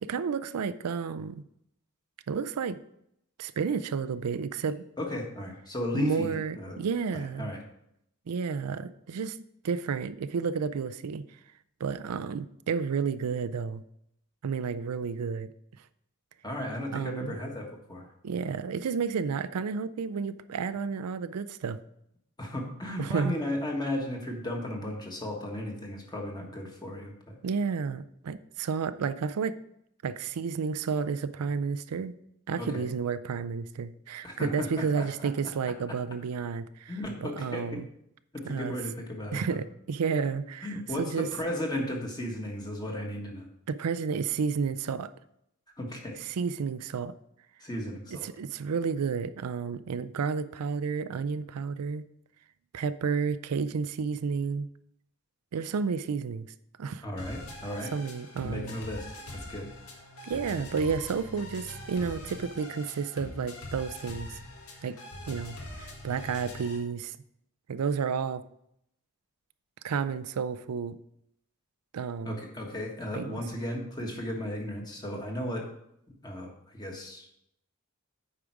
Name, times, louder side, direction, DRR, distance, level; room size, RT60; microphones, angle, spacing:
voice 1, 0.0-1.4 2.3-2.8 3.4-4.8 5.9-7.5 8.3-9.4 9.6-11.2 11.8-13.8 14.4-15.5 16.9-17.4 18.2-21.8 23.0-23.3 27.4-29.6 30.0-32.1 32.5-37.9 38.4-38.7 39.3-41.3 43.7-45.1 46.2-47.1 48.2-52.0 52.7-54.7 55.5-56.5 56.8-57.0 57.9-58.8 60.2-64.4 64.8-65.0 65.3-67.2 67.7-68.4 69.8-71.0 71.9-72.4 73.1-73.4, right 5 dB, 90° right, 13 dB, 0.4 m, -31 dB
voice 2, 5.0-6.8 7.1-7.6 16.4-18.1 22.4-27.3 32.6-32.8 34.2-35.1 36.9-37.8 38.3-39.6 40.6-43.5 45.8-46.2 47.6-48.3 57.0-57.9 58.4-59.1 59.5-59.7 72.2-75.7 76.2-77.3, left 1 dB, 20° left, 0 dB, 1.5 m, -35 dB
sound 1, 57.2-66.8, left 1 dB, 75° left, 1.7 m, -43 dB
8.8 x 5.0 x 4.7 m, 0.76 s
head